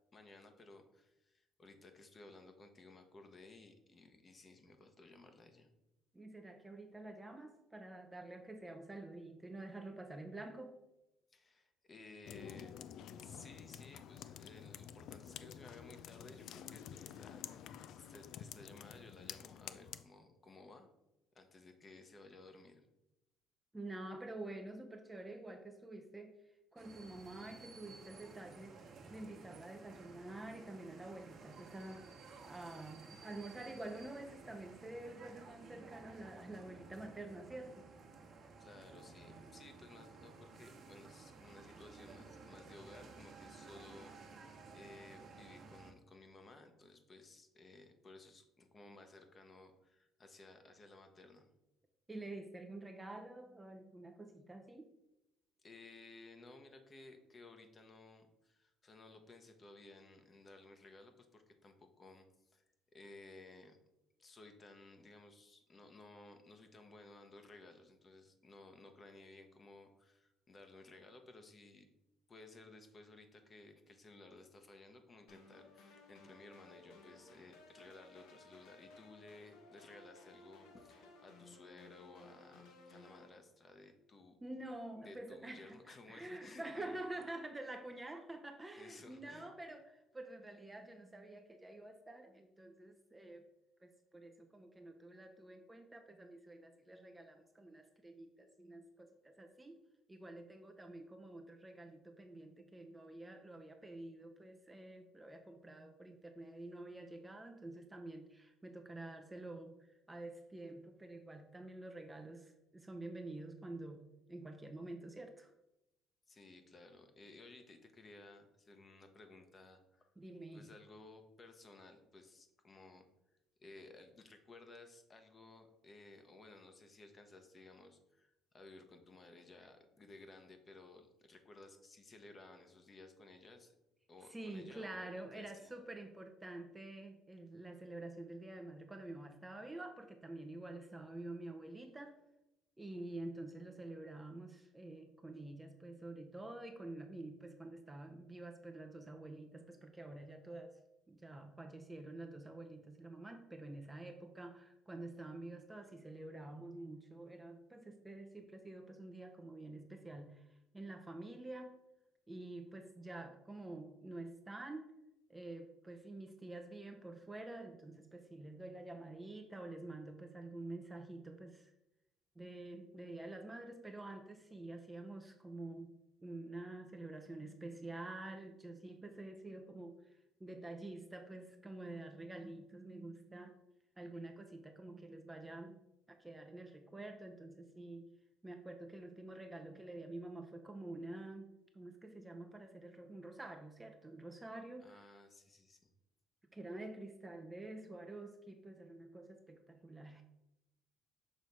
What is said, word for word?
mañana, pero ahorita que estoy hablando contigo me acordé y, y, y sí, me faltó llamarla a ella. ¿Y será que ahorita la llamas para darle aunque sea un saludito y no dejarlo pasar en blanco? Eh, sí, sí, pues eh, lo importante es que no se me haga muy tarde. Yo creo que después de esta, esta, esta llamada yo la llamo a ver cómo, cómo va antes de que se vaya a dormir. No, pero bueno, súper chévere, igual que estuviste con tu mamá y que tuviste el detalle de invitarla a desayunar y también a la abuelita pues a, a almorzar. Igual uno a veces también se vuelve más cercano a la, a la abuelita materna, ¿cierto? Claro, sí, sí, pues más no porque bueno, es una situación más, más de hogar, como que solo eh, vivir con, con mi mamá, entonces pues eh, por eso es como más cercano hacia, hacia la materna. ¿Y le diste algún regalo o alguna cosita así? Eh, no, mira que, que ahorita no, o sea, no lo pensé todavía en, en darle un regalo, pues porque tampoco eh, soy tan, digamos, no, no, no soy tan bueno dando regalos, entonces no, no craneé bien cómo darle un regalo, pero sí puede ser después ahorita que, que el celular le está fallando, como intentar entre mi hermana y yo, pues eh, regalarle otro celular. ¿Y tú le, les regalaste algo a tu suegra o a, a la madrastra de tu, No, de pues tu yerno? ¿Cómo es? de la cuñada. Eso. No, pero pues en realidad yo no sabía que ella iba a estar, entonces eh, pues por eso como que no tuve, la tuve en cuenta. Pues a mi suegra sí les regalamos como unas cremitas y unas cositas así. Igual le tengo también como otro regalito pendiente que lo había, lo había pedido, pues eh, lo había comprado por internet y no había llegado, entonces también me tocará dárselo a destiempo, pero igual también los regalos son bienvenidos cuando, en cualquier momento, ¿cierto? Sí, claro. Eh, oye, te, te quería hacer una pregunta, pues Dime. algo personal, pues como, eh, ¿recuerdas algo, eh, o bueno, no sé si alcanzaste, digamos, a vivir con tu madre ya de grande, pero ¿recuerdas si celebraban esos días con ellas, o con Sí, ella o no claro, era alcanzaste? súper importante eh, la celebración del Día de Madre cuando mi mamá estaba viva, porque también igual estaba viva mi abuelita, y entonces lo celebrábamos eh, con ellas, pues sobre todo, y con la- y pues cuando estaban vivas, pues las dos abuelitas, pues porque ahora ya todas, ya fallecieron las dos abuelitas y la mamá, pero en esa época, cuando estaban vivas todas, sí celebrábamos mucho, era, pues este siempre ha sido pues un día como bien especial en la familia. Y pues ya como no están, eh, pues y mis tías viven por fuera, entonces pues sí les doy la llamadita o les mando pues algún mensajito pues de, de Día de las Madres, pero antes sí hacíamos como una celebración especial. Yo sí pues he sido como detallista, pues como de dar regalitos, me gusta alguna cosita como que les vaya a quedar en el recuerdo, entonces sí, me acuerdo que el último regalo que le di a mi mamá fue como una, ¿cómo es que se llama para hacer el ro- un rosario, ¿cierto? Un rosario Ah, sí, sí, sí. que era de cristal de Swarovski, pues era una cosa espectacular.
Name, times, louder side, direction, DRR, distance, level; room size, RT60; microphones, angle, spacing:
voice 1, 0.1-5.7 11.3-12.7 13.2-17.6 18.0-20.9 21.3-22.9 38.6-51.5 55.6-62.6 62.9-63.8 64.2-71.9 72.3-84.4 85.0-87.0 88.8-89.5 116.3-120.1 120.5-123.0 123.6-133.7 134.1-135.7 194.8-195.9, left 2 dB, 30° left, 6 dB, 0.9 m, -57 dB
voice 2, 6.1-10.8 23.7-28.8 29.1-37.9 52.1-54.9 84.4-93.5 93.8-99.8 100.1-115.5 120.2-120.7 134.3-142.2 142.8-150.8 151.1-161.8 162.3-165.0 165.3-171.7 172.4-175.9 176.2-183.6 184.0-185.8 186.1-188.1 188.4-195.1 196.5-200.2, right 2 dB, 15° right, 5 dB, 0.6 m, -48 dB
sound 1, 12.2-20.0, left 9 dB, 70° left, 0.3 m, -50 dB
sound 2, 26.8-45.9, right 4 dB, 50° right, 1.1 m, -55 dB
sound 3, 75.3-83.3, left 2 dB, 85° left, 1.1 m, -59 dB
6.2 x 3.1 x 5.3 m, 0.88 s
cardioid pair, 110°, 0 cm